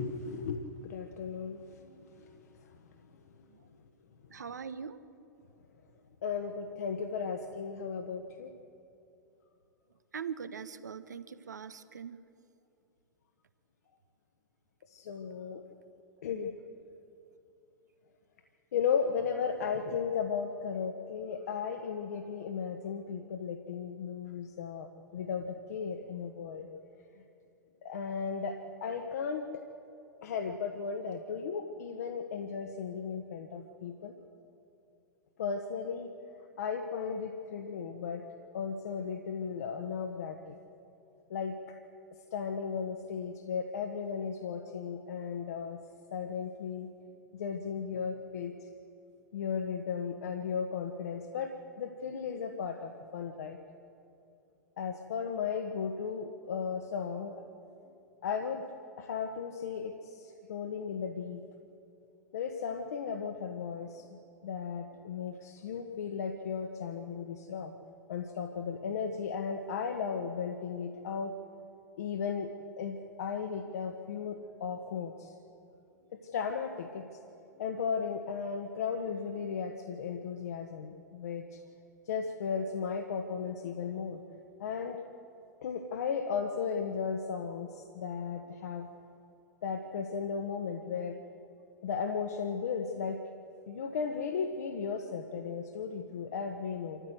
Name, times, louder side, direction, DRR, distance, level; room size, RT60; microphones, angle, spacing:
voice 1, 0.0-2.3 6.2-8.5 14.9-15.6 16.2-16.5 18.7-26.7 27.8-29.5 30.2-34.1 35.4-36.1 36.6-38.2 38.5-40.6 41.3-41.8 42.3-45.8 46.1-46.9 47.3-48.7 49.3-53.6 54.8-57.4 58.2-58.7 59.0-61.4 62.3-67.7 68.1-71.4 72.0-75.3 76.1-77.1 77.6-81.6 82.1-84.2 84.6-85.0 85.6-88.9 89.6-91.2 91.8-93.2 93.7-97.0, left 6 dB, 60° left, 5 dB, 1.4 m, -35 dB
voice 2, 4.3-5.0 10.1-12.2, right 6 dB, 70° right, 12 dB, 1.1 m, -41 dB
27.0 x 14.5 x 7.9 m, 2.8 s
figure-of-eight pair, 95°, 10 cm